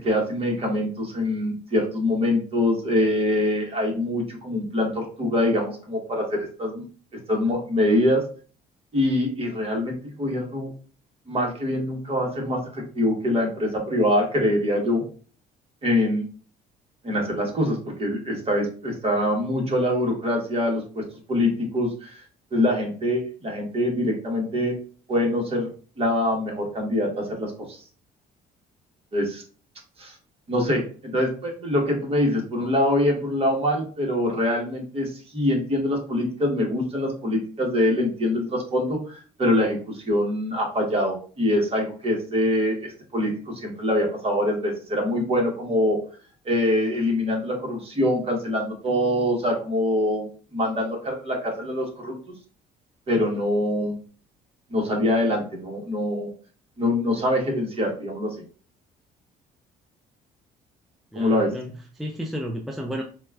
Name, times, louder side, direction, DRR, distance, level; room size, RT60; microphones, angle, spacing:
voice 1, 0.0-6.8 7.3-8.2 8.9-10.7 11.3-15.0 15.8-16.2 17.0-22.2 22.5-24.8 25.1-25.7 26.0-27.8 29.1-29.4 30.0-30.1 30.5-46.0 46.4-52.2 53.1-54.0 54.7-56.3 56.8-58.3 61.1-61.5, left 1 dB, 35° right, 0 dB, 1.2 m, -24 dB
voice 2, 61.1-63.0, equal, ahead, 1 dB, 0.3 m, -32 dB
4.1 x 2.2 x 2.3 m, 0.40 s
cardioid pair, 110°, 17 cm